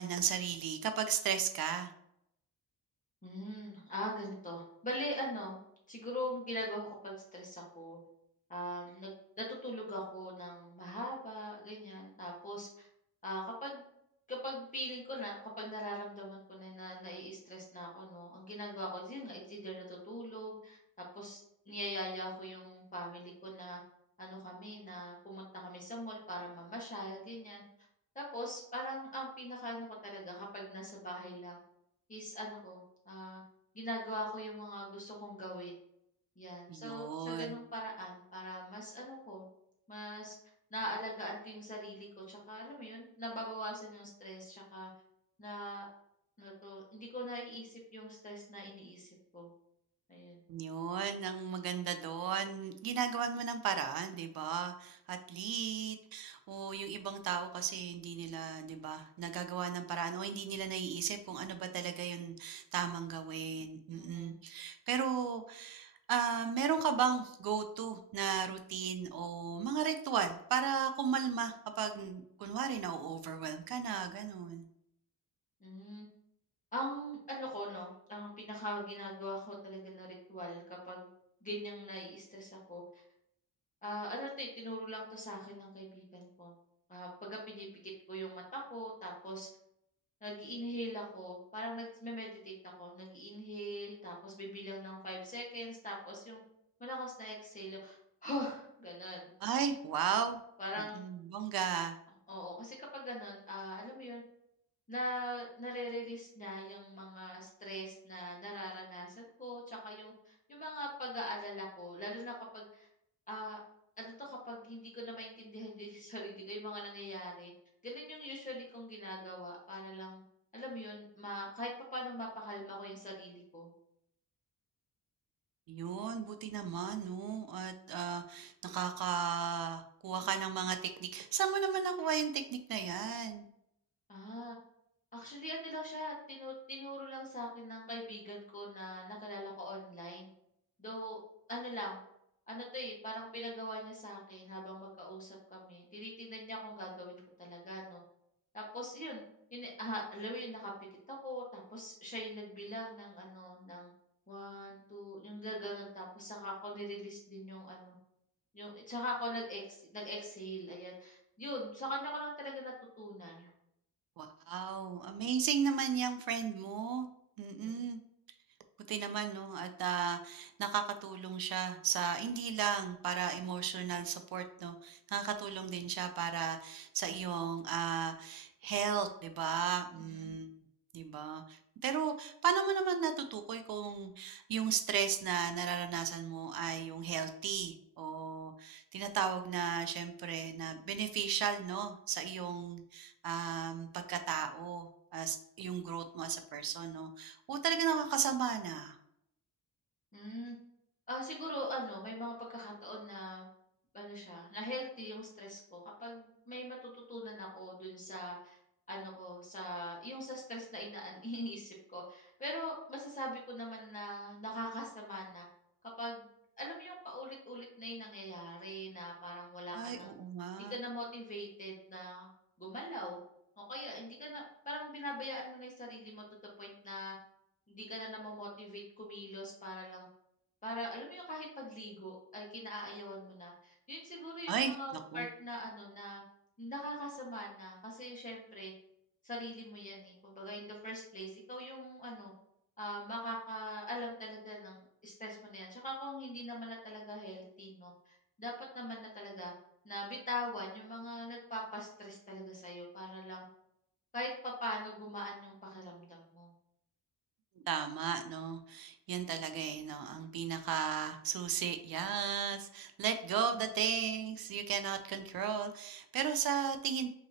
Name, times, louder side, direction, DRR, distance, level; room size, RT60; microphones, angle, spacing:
voice 1, 0.0-1.9 36.7-37.5 50.5-74.6 99.4-100.4 101.0-102.0 125.7-133.5 164.2-167.1 167.4-168.0 168.9-180.5 180.9-199.0 219.7-220.8 234.5-234.8 235.1-235.2 257.7-267.1, right 8 dB, 70° right, 9 dB, 0.5 m, -35 dB
voice 2, 3.2-5.6 5.9-8.0 8.5-12.9 13.2-13.8 14.3-20.8 21.1-21.4 21.7-23.8 24.2-27.6 28.1-31.6 32.1-33.4 33.7-35.7 36.4-39.4 39.9-40.4 40.7-44.9 45.4-45.9 46.4-49.5 50.1-50.4 63.9-64.3 75.6-76.1 76.7-81.1 81.4-83.0 83.8-86.5 86.9-89.5 90.2-96.4 96.8-99.3 100.6-101.0 102.3-104.2 104.9-112.9 113.3-113.6 114.0-117.5 117.8-120.2 120.5-123.7 134.1-134.6 135.1-140.3 140.8-141.2 141.5-142.0 142.5-148.0 148.5-149.2 149.5-150.7 151.1-153.9 154.3-157.9 158.5-163.5 167.5-167.8 179.9-180.3 200.1-200.6 201.1-203.5 203.9-208.6 208.9-215.5 216.0-216.3 216.6-220.1 220.7-222.3 222.6-223.2 223.6-226.2 226.6-227.2 227.7-230.1 230.6-236.2 236.6-238.7 239.2-242.3 242.8-249.5 249.8-253.4 254.1-256.5, equal, 20° left, -2 dB, 1.3 m, -42 dB
5.5 x 3.0 x 2.8 m, 0.75 s
wide cardioid pair, 145°, 37 cm